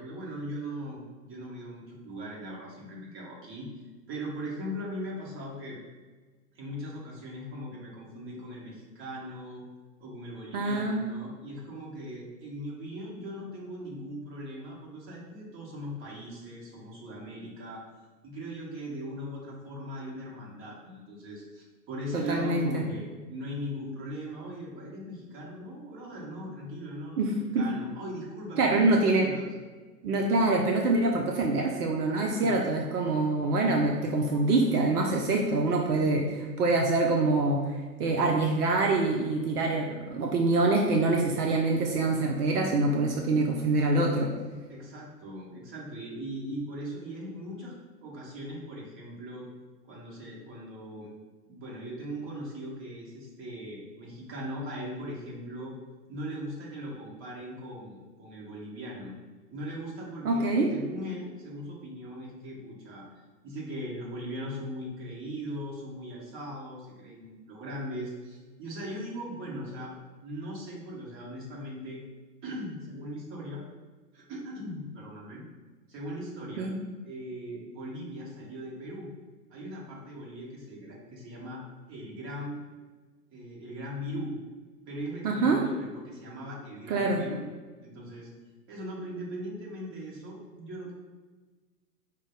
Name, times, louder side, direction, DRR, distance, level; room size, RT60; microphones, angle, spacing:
voice 1, 0.0-3.7 4.1-5.8 6.5-9.6 10.0-17.8 18.2-29.5 32.2-32.5 34.4-34.5 44.7-47.7 48.0-49.4 49.8-51.1 51.5-55.7 56.1-59.1 59.5-63.0 63.4-69.9 70.2-72.0 72.4-73.6 74.1-75.4 75.9-76.7 77.1-79.1 79.5-81.6 81.9-82.6 83.3-84.4 84.9-87.5 87.8-88.3 88.7-90.9, equal, 25° right, -3 dB, 1.1 m, -39 dB
voice 2, 10.5-11.0 22.1-22.9 27.2-27.6 28.6-29.3 30.0-44.3 60.2-60.7 76.6-76.7 85.2-85.6 86.9-87.2, right 2 dB, 65° right, 1 dB, 0.7 m, -25 dB
5.0 x 2.3 x 3.7 m, 1.3 s
hypercardioid pair, 110°, 49 cm